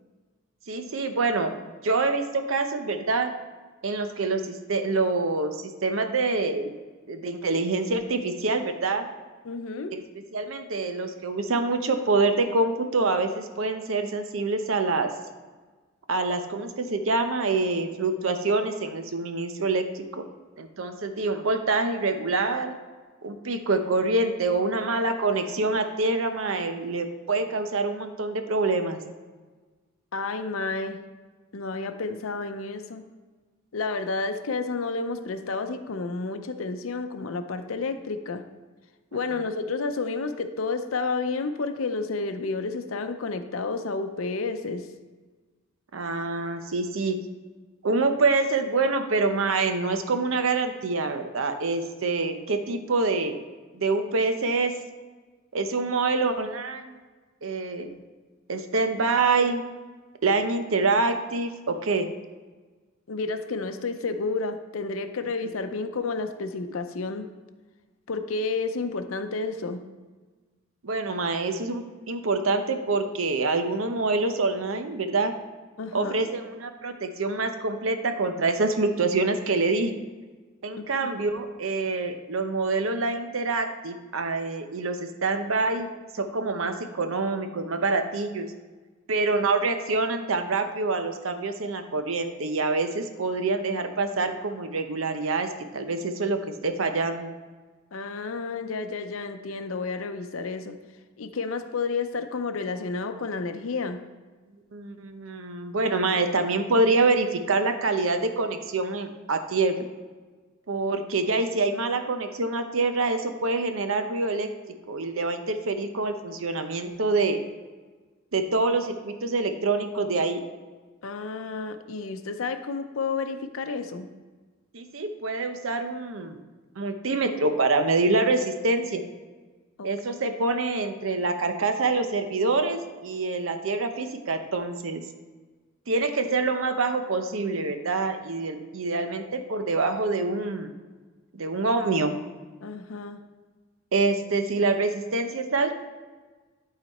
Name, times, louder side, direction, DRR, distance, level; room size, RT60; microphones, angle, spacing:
voice 1, 0.7-1.5 1.8-3.3 3.8-6.7 7.1-9.1 9.9-10.0 10.3-15.1 16.1-20.2 20.6-22.7 23.2-29.0 45.9-47.2 47.8-53.4 53.7-54.7 55.5-56.9 57.4-57.9 58.5-59.6 60.2-62.1 70.8-75.3 75.9-79.9 80.6-85.9 86.1-88.5 89.1-95.5 95.7-96.4 96.6-97.3 104.7-109.9 110.7-114.5 114.9-117.4 118.3-120.4 124.7-126.4 126.8-129.0 129.8-135.0 135.9-140.7 141.3-142.1 143.9-145.8, right 3 dB, 80° right, 7 dB, 0.7 m, -26 dB
voice 2, 9.4-10.0 30.1-31.0 31.5-33.0 33.7-38.4 39.1-44.9 63.1-67.3 68.1-69.8 75.8-76.3 81.0-81.1 97.9-100.8 101.2-104.0 121.0-124.1 129.8-129.9 142.6-143.2, left 4 dB, 80° left, 8 dB, 0.6 m, -31 dB
12.0 x 4.1 x 4.2 m, 1.3 s
head